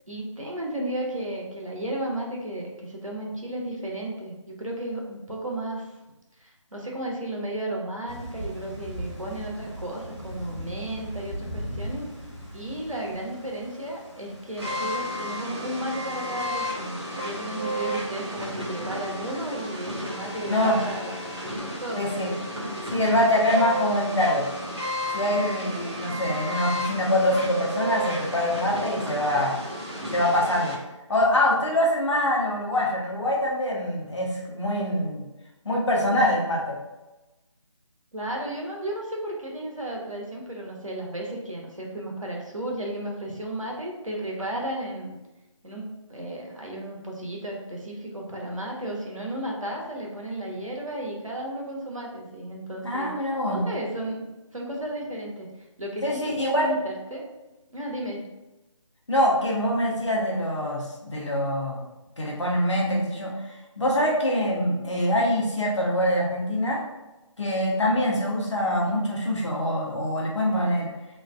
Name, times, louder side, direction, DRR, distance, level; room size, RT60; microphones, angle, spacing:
voice 1, 0.1-6.0 6.4-12.0 12.5-21.1 21.6-22.1 38.1-45.2 45.6-55.5 55.8-57.2 57.7-58.3, right 1 dB, 90° right, -2 dB, 0.9 m, -34 dB
Thunder / Rain, 8.1-14.7, right 1 dB, 30° left, 1.3 m, -38 dB
sound 1, 14.6-30.8, equal, 55° right, 0.8 m, -32 dB
voice 2, 20.4-20.8 22.0-22.3 22.9-24.5 25.1-29.6 30.1-30.7 31.1-35.2 35.6-36.8 52.8-53.6 56.0-56.7 59.1-61.8 62.2-63.3 63.8-66.8 67.4-70.9, left 1 dB, 65° left, -2 dB, 0.9 m, -24 dB
3.2 x 2.3 x 2.3 m, 1.0 s
figure-of-eight pair, 155°, 17 cm